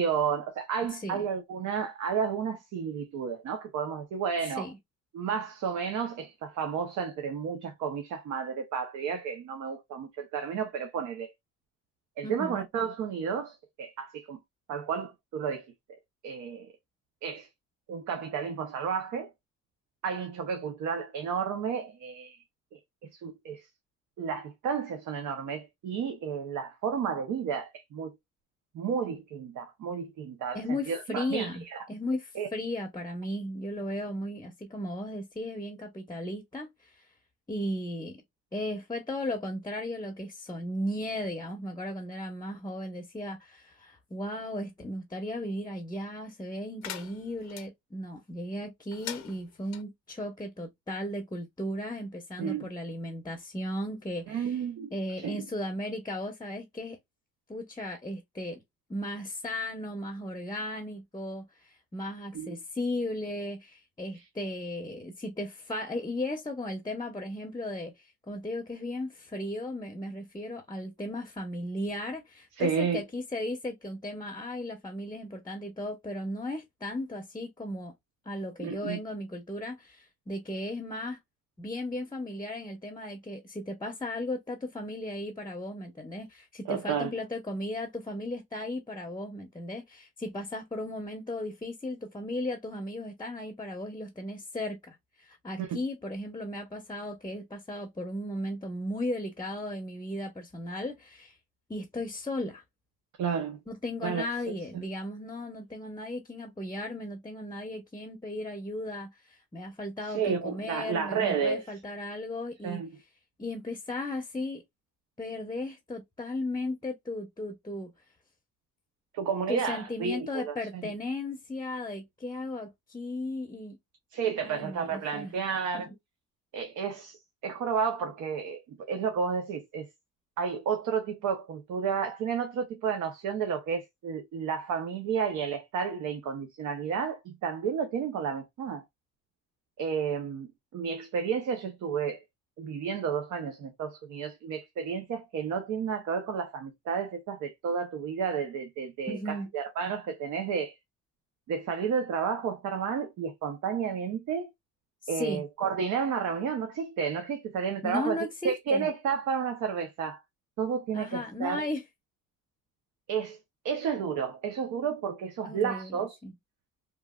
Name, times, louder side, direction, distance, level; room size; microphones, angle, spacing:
voice 1, 0.0-4.7 5.1-11.3 12.2-14.4 14.7-15.7 16.2-16.7 17.2-17.5 17.9-19.3 20.0-22.4 22.7-22.8 23.2-23.7 24.2-28.1 28.7-31.8 32.4-32.5 52.4-52.7 54.3-54.9 55.2-55.4 62.3-62.6 72.6-73.0 78.6-79.0 86.7-87.1 95.6-95.8 103.2-103.6 104.0-104.3 110.1-111.6 112.6-112.9 119.1-120.8 124.1-125.9 126.5-129.9 130.4-138.8 139.8-142.2 142.6-150.8 151.5-154.5 155.1-158.2 158.4-160.2 160.6-161.6 163.1-163.4 163.6-166.2, right 6 dB, 75° right, 0.7 m, -31 dB
voice 2, 0.9-1.3 4.6-4.8 12.2-12.6 30.5-37.1 37.5-38.2 38.5-54.6 54.9-57.0 57.5-58.6 58.9-77.9 78.3-81.2 81.6-101.4 101.7-102.6 103.7-112.8 113.4-114.6 115.2-117.9 119.5-123.8 124.4-125.3 125.7-125.9 149.1-149.5 155.0-155.4 157.8-158.9 160.9-161.8 165.4-166.3, left 1 dB, 15° left, 0.7 m, -36 dB
Metal Door Shut, 46.8-47.7 48.9-49.8, left 11 dB, 65° left, 0.6 m, -42 dB
3.0 x 2.4 x 2.2 m
cardioid pair, 90°, 30 cm